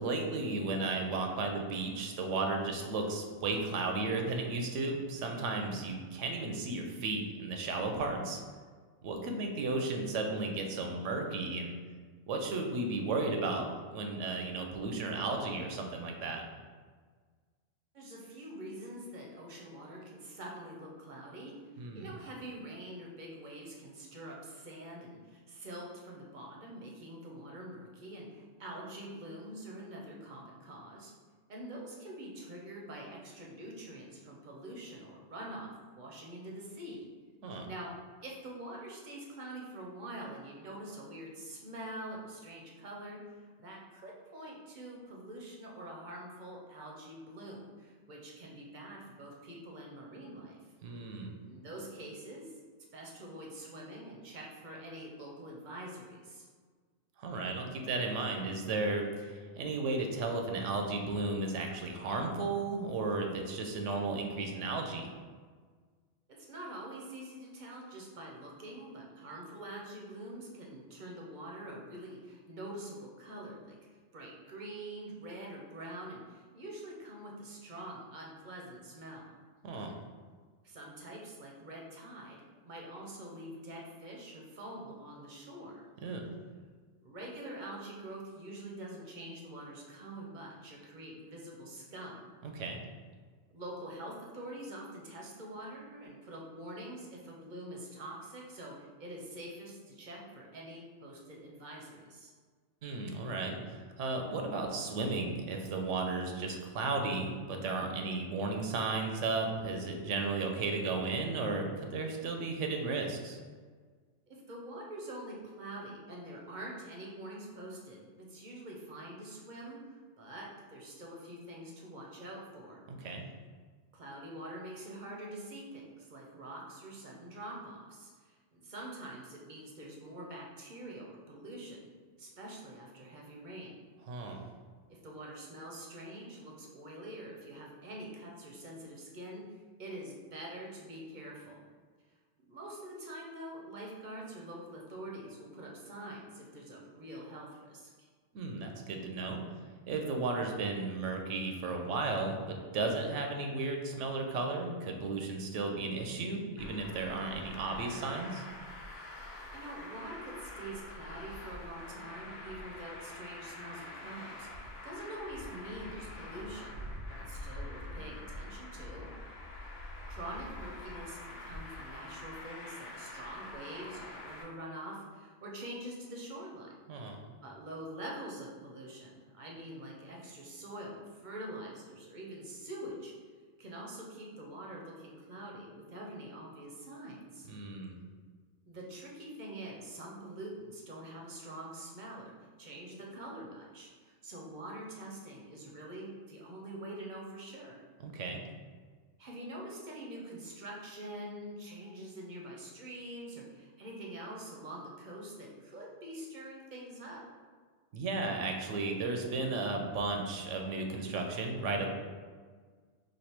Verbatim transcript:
Lately, when I walk by the beach, the water just looks way cloudier than it used to. Sometimes you can't even see your feet in the shallow parts. What could make the ocean suddenly get so murky, and what should we be worried about when, uh, you know, pollution or algae or something like that? There's a few reasons that ocean water can suddenly look cloudy. You know, Hmm. heavy rain or big waves can stir up sand and silt from the bottom, making the water murky, and algae blooms are another common cause. And those can be triggered by extra nutrients from pollution or runoff washing into the sea. Huh. Now, if the water stays cloudy for a while and you notice a weird smell or a strange color, that could point to pollution or a harmful algae bloom, which can be bad for both people and marine life. Hmm. In those cases, it's best to avoid swimming and check for any local advisories. All right, I'll keep that in mind. Is there any way to tell if an algae bloom is actually harmful or if it's just a normal increase in algae? It's not always easy to tell just by looking, but harmful algae blooms can turn the water a really noticeable color, like bright green, red, or brown, and usually come with a strong, unpleasant smell. Huh. Some types, like red tide, might also leave dead fish or foam along the shore. Yeah. Regular algae growth usually doesn't change the water's color much or create visible scum. Okay. Local health authorities often test the water and put up warnings if a bloom is toxic, so it is safest to check for any posted advisories. Hmm, all right. Uh, what about swimming if the water's just cloudy, but there aren't any warning signs up? Is it generally okay to go in, or could there still be hidden risks? If the water's only cloudy and there aren't any warnings posted, it's usually fine to swim, but there's still a few things to watch out for. Okay. Cloudy water makes it harder to see things like rocks or sudden drop offs. And sometimes it means there's more bacteria or pollution, especially after heavy rain. Huh. If the water smells strange, looks oily, or if you have any cuts or sensitive skin, it is better to be careful. Most of the time, though, lifeguards or local authorities will put up signs if there's a real health risk. Hmm, that's good to know. If the water's been murky for a while, but doesn't have any weird smell or color, could pollution still be an issue, even if there aren't any obvious signs? You know, water that stays cloudy for a long time, even without strange smells or colors, doesn't always mean there's pollution, but it's still worth paying attention to. Chronic murkiness can come from natural things like strong waves or river runoff or changes to the shoreline. Huh. But low levels of pollution, I mean like extra soil, fertilizers, or even sewage, can also keep the water looking cloudy without any obvious signs. Hmm. The tricky thing is, some pollutants don't have a strong smell or change the color much. So, water testing is really the only way to know for sure. Okay. Have you noticed any new construction, changes in nearby streams, or anything else along the coast that could be stirring things up? Yeah, actually, there's been a bunch of new construction right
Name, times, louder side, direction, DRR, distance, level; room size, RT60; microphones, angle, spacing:
voice 1, 0.0-8.4 9.0-11.7 12.3-16.5 21.8-22.1 37.4-37.7 50.8-51.3 57.2-65.1 79.6-80.0 86.0-86.3 92.4-92.8 102.8-113.4 122.9-123.2 134.1-134.4 148.3-149.4 149.9-158.4 176.9-177.2 187.5-188.0 198.0-198.4 207.9-211.9, right 3 dB, 85° right, 3 dB, 0.9 m, -34 dB
voice 2, 17.9-31.1 31.5-35.7 36.0-37.1 37.6-37.9 38.2-50.6 51.4-52.5 52.9-56.5 66.4-73.8 74.1-79.3 79.8-79.9 80.6-85.8 87.0-92.3 93.5-102.3 114.3-122.8 123.9-131.9 132.2-133.8 134.4-134.5 134.9-141.6 142.5-148.1 159.5-166.7 167.1-169.1 170.1-176.7 177.4-183.1 183.6-187.5 188.7-192.3 192.6-197.8 199.2-207.2, right 1 dB, 50° right, -2 dB, 0.6 m, -45 dB
Traffic noise roadway noise, 156.6-174.4, left 1 dB, 85° left, 1.1 m, -45 dB
3.2 x 2.4 x 4.3 m, 1.5 s
omnidirectional pair, 1.2 m